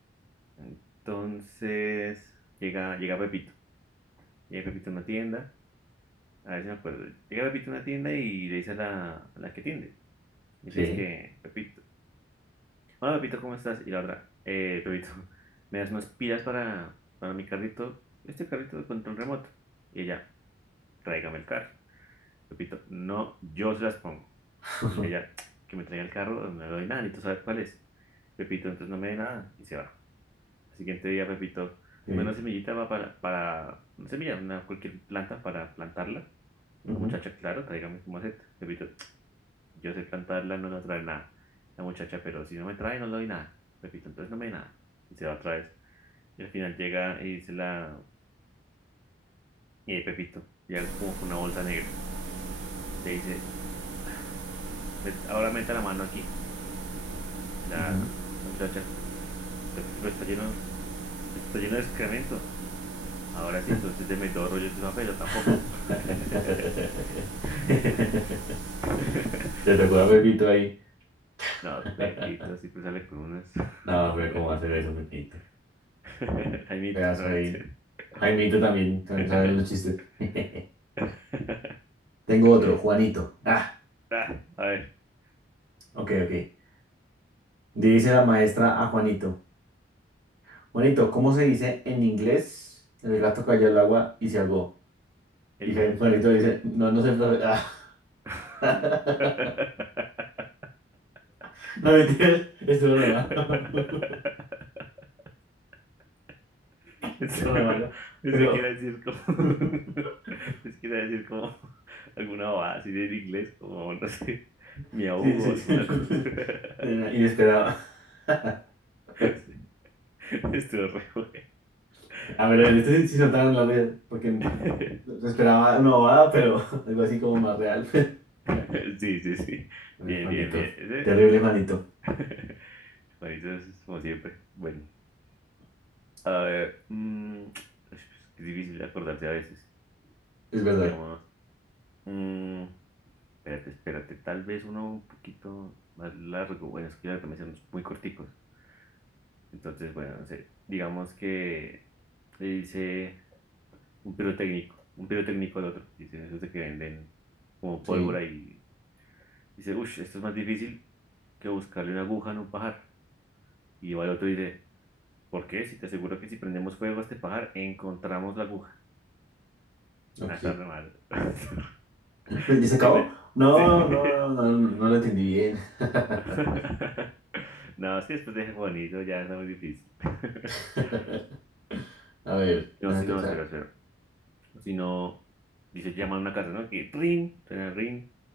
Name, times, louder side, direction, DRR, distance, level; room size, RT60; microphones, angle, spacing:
voice 1, 1.1-2.2 2.6-3.4 4.5-5.5 6.4-9.9 10.6-11.3 11.5-11.7 13.0-14.2 14.5-15.2 15.7-16.9 17.2-17.9 18.2-19.4 19.9-20.2 21.0-21.7 22.0-22.1 22.6-24.2 24.9-25.2 25.7-27.7 28.4-29.9 30.8-31.7 32.1-36.2 36.9-38.3 38.6-38.9 39.8-41.2 41.8-43.5 44.0-44.7 45.2-45.7 46.4-48.0 49.9-50.4 50.7-51.9 53.0-53.4 54.1-54.3 55.0-56.3 57.6-58.1 58.4-58.9 59.7-60.6 61.5-62.4 63.3-65.5 65.7-66.5 67.0-67.2 67.4-68.3 68.8-69.7 70.1-70.2 71.6-74.0 74.3-74.4 75.3-75.4 76.0-77.7 78.1-78.2 79.2-79.6 81.0-81.7 82.6-82.8 84.1-84.9 95.6-96.0 98.2-98.7 99.2-100.5 102.9-104.3 104.8-105.1 106.9-111.6 111.9-116.9 119.1-119.3 120.2-121.4 122.1-122.8 124.4-125.0 125.3-125.4 127.3-127.5 128.5-131.1 132.0-133.0 133.2-134.9 136.2-137.5 137.9-138.0 138.4-139.6 140.8-141.2 142.1-142.7 143.4-148.3 148.7-148.8 149.6-150.4 150.7-151.7 152.4-153.1 154.0-154.6 155.0-157.1 157.6-158.5 159.6-160.8 161.4-162.8 163.8-164.5 165.3-168.7 170.3-171.8 172.3-173.0 173.5-174.1 174.6-174.8 176.2-179.7 180.0-180.5 180.8-181.0 182.8-183.7 184.7-185.1 185.7-188.0, right 1 dB, 15° right, 4 dB, 0.4 m, -33 dB
voice 2, 24.6-25.0 32.1-32.3 36.8-37.1 57.7-58.1 63.7-63.8 65.2-65.6 65.9-66.0 66.5-66.9 67.1-68.1 69.7-70.7 71.4-71.6 72.0-72.3 73.9-75.2 76.9-77.5 78.1-79.6 80.2-80.5 82.3-83.7 85.9-86.4 87.7-89.3 90.7-92.6 93.0-94.7 95.7-97.8 98.6-99.2 101.5-103.2 103.5-103.8 107.4-107.8 108.3-108.6 109.4-109.5 115.2-116.2 116.8-117.9 118.3-118.6 119.2-119.3 122.3-124.4 125.2-128.1 130.0-130.6 131.0-131.8 140.5-140.9 157.9-158.1 170.2-170.5 172.3-173.0 173.4-176.2 180.5-180.6 180.9-181.2 181.7-181.9 182.2-183.3, right 1 dB, 60° right, -5 dB, 0.8 m, -22 dB
sound 1, 50.8-70.1, right 3 dB, 85° right, 0.4 m, -36 dB
2.7 x 2.0 x 2.4 m, 0.31 s
head